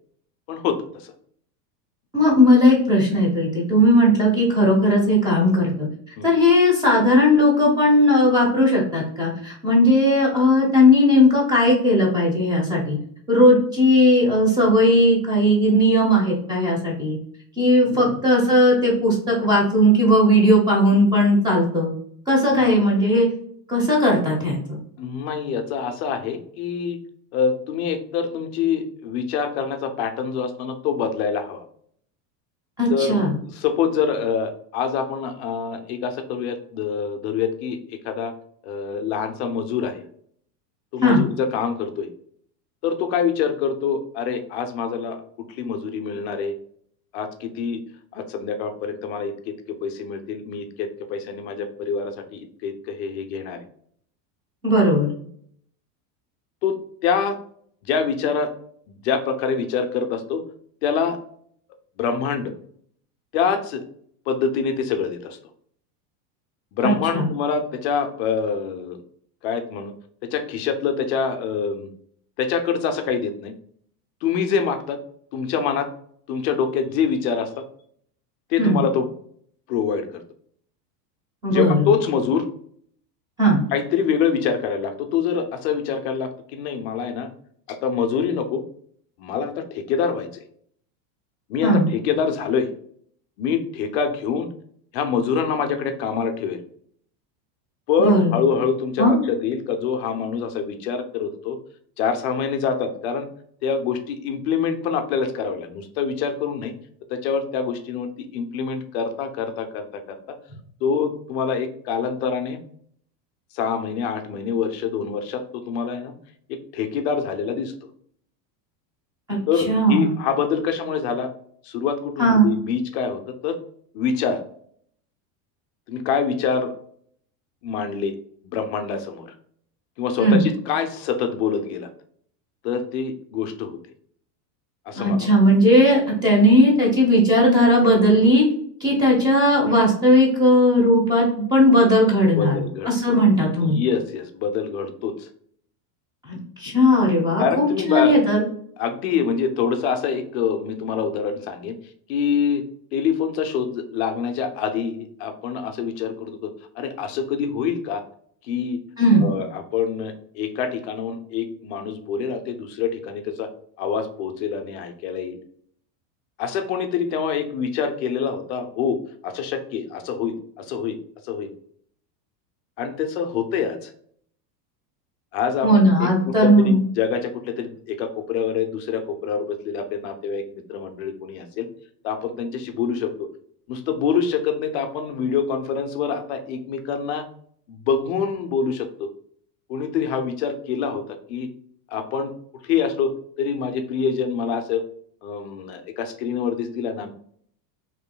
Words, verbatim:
पण होतं तसं. मग मला एक प्रश्न येतो इथे. तुम्ही म्हटलं, की खरोखरच हे काम करतं. हं. तर हे साधारण लोकं पण अ, वापरू शकतात का? म्हणजे अ, त्यांनी नेमकं काय केलं पाहिजे ह्यासाठी? रोजची अ, सवयी काही नियम आहेत का ह्यासाठी? की फक्त असं ते पुस्तक वाचून किंवा व्हिडिओ पाहून पण चालतं? कसं काय म्हणजे हे कसं करतात ह्याचं? नाही याचं असं आहे, की अ, तुम्ही एकतर तुमची विचार करण्याचा पॅटर्न जो असतो ना, तो बदलायला हवा. तर अच्छा. सपोज जर अ, आज आपण अ, एक असं करूयात ध धरूयात, की एखादा अ, लहानसा मजूर आहे. तो हां. मजुरीचं काम करतोय. तर तो काय विचार करतो, "अरे, आज माझ्याला कुठली मजुरी मिळणार आहे? आज किती आज संध्याकाळपर्यंत मला इतके-इतके पैसे मिळतील. मी इतक्या-इतक्या पैशांनी माझ्या परिवारासाठी इतकं-इतकं हे, हे घेणार आहे." बरोबर. तो त्या ज्या विचारा ज्या प्रकारे विचार करत असतो, त्याला ब्रह्मांड त्याच पद्धतीने ते सगळं देत असतो. ब्रह्मांड अच्छा. तुम्हाला त्याच्या अ, काय म्हणू त्याच्या खिशातलं त्याच्या अ, त्याच्याकडचं असं काही देत नाही. तुम्ही जे मागतात, तुमच्या मनात, तुमच्या डोक्यात जे विचार असतात, ते हं. तुम्हाला तो प्रोव्हाईड करतो. जेव्हा बरं. तोच मजूर हां. काहीतरी वेगळा विचार करायला लागतो. तो जर असा विचार करायला लागतो, की नाही मला आहे ना, आता मजुरी नको, मला आता ठेकेदार व्हायचंय. मी आता हां. ठेकेदार झालोय. मी ठेका घेऊन ह्या मजुरांना माझ्याकडे कामाला ठेवेल. पण बरं. हळू-हळू तुमच्या मग? लक्षात येईल का जो हा माणूस असा विचार करत होतो, चार सहा महिने जातात. कारण त्या गोष्टी इम्प्लिमेंट पण आपल्यालाच कराव्या लागतात. नुसता विचार करून नाही, तर त्याच्यावर त्या गोष्टींवरती इम्प्लिमेंट करता, करता, करता, करता तो तुम्हाला एक कालांतराने सहा महिने, आठ महिने, वर्ष, दोन वर्षात तो तुम्हाला आहे ना, एक ठेकेदार झालेला दिसतो. तर अच्छा. ही हा बदल कशामुळे झाला? सुरुवात कुठून हां. झाली? बीज काय होतं? तर विचार. तुम्ही काय विचार मांडले ब्रह्मांडासमोर किंवा हं. स्वतःशीच काय सतत बोलत गेलात, तर ती गोष्ट होते, असं मला अच्छा, वाटतं. म्हणजे त्याने त्याची विचारधारा बदलली, की त्याच्या वास्तविक अ, रूपात पण बदल घडणार, बदल असं घडतो. म्हणता तुम्ही? Yes, yes. बदल घडतोच. अच्छा. अरे वाह! कारण खूप तुम्ही बा छान आहे तर. अगदी म्हणजे थोडंसं असं एक अ, मी तुम्हाला उदाहरण सांगेन, की टेलिफोनचा शोध लागण्याच्या आधी आपण असा विचार करत होतो, "अरे, असं कधी होईल का, की अ, हं. आपण एका ठिकाणाहून एक माणूस बोलेल आणि ते दुसऱ्या ठिकाणी त्याचा आवाज पोहोचेल आणि ऐकायला येईल." असं कोणीतरी तेव्हा एक विचार केलेला होता. हो, असं शक्य आहे. असं होईल, असं होईल, असं होईल आणि तसं होतंय आज. आज हो आपण ना. एक आता कुठल्यातरी जगाच्या कुठल्यातरी एका कोपऱ्यावर आहे, दुसऱ्या कोपऱ्यावर बसलेले आपले नातेवाईक, मित्रमंडळी कोणी असेल, तर आपण त्यांच्याशी बोलू शकतो. नुसतं बोलूच शकत नाही, तर आपण व्हिडिओ कॉन्फरन्सवर आता एकमेकांना बघून बोलू शकतो. कोणीतरी हा विचार केला होता, की आपण कुठेही असलो तरी माझे प्रियजन मला असं अं, एका स्क्रीनवर दिसतील ना,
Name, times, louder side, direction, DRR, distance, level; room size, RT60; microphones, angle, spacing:
voice 1, 0.5-1.1 6.2-6.3 17.9-18.1 22.5-22.8 25.0-27.0 27.3-31.6 32.9-33.2 33.5-38.3 38.6-40.0 40.9-42.1 42.8-45.2 45.5-46.5 47.1-47.8 48.1-53.6 56.6-57.4 57.9-58.5 58.9-60.4 60.8-61.2 62.0-62.5 63.3-63.8 64.3-65.4 66.7-69.0 69.4-69.9 70.3-71.9 72.4-73.5 74.2-75.0 75.3-75.9 76.3-77.6 78.5-79.1 79.7-80.2 81.5-82.5 83.7-87.3 87.7-88.6 89.2-90.4 91.5-92.7 93.4-94.5 94.9-96.6 97.9-101.6 102.0-103.3 103.6-106.7 107.1-110.2 110.8-112.6 113.5-116.1 116.5-117.7 119.5-121.3 121.6-123.6 123.9-124.4 125.9-126.7 127.6-128.1 128.4-129.3 130.0-131.9 132.6-133.8 134.9-135.4 142.4-143.2 143.6-145.3 147.4-148.1 148.8-151.8 152.1-152.6 152.9-156.5 156.8-158.0 158.4-158.8 159.2-163.5 163.8-165.4 166.4-169.0 169.2-171.0 171.2-171.5 172.8-173.9 175.3-181.7 182.0-183.1 183.7-187.3 187.7-189.1 189.7-191.5 191.9-192.3 192.6-193.1 193.4-194.8 195.2-197.1, left 6 dB, 40° left, 7 dB, 0.5 m, -25 dB
voice 2, 2.1-5.9 6.2-13.0 13.3-17.2 17.6-21.9 22.3-23.3 23.7-24.8 32.8-33.3 41.0-41.2 54.6-55.1 66.8-67.3 78.6-78.8 81.4-81.9 83.4-83.6 91.6-91.9 98.0-98.3 99.0-99.3 119.3-119.4 119.7-120.1 122.2-122.5 130.2-130.4 135.0-138.5 138.8-143.8 146.3-148.4 159.0-159.3 175.6-176.8, equal, 10° right, -3 dB, 0.8 m, -17 dB
4.7 x 3.1 x 2.2 m, 0.62 s
supercardioid pair, 170°, 50 cm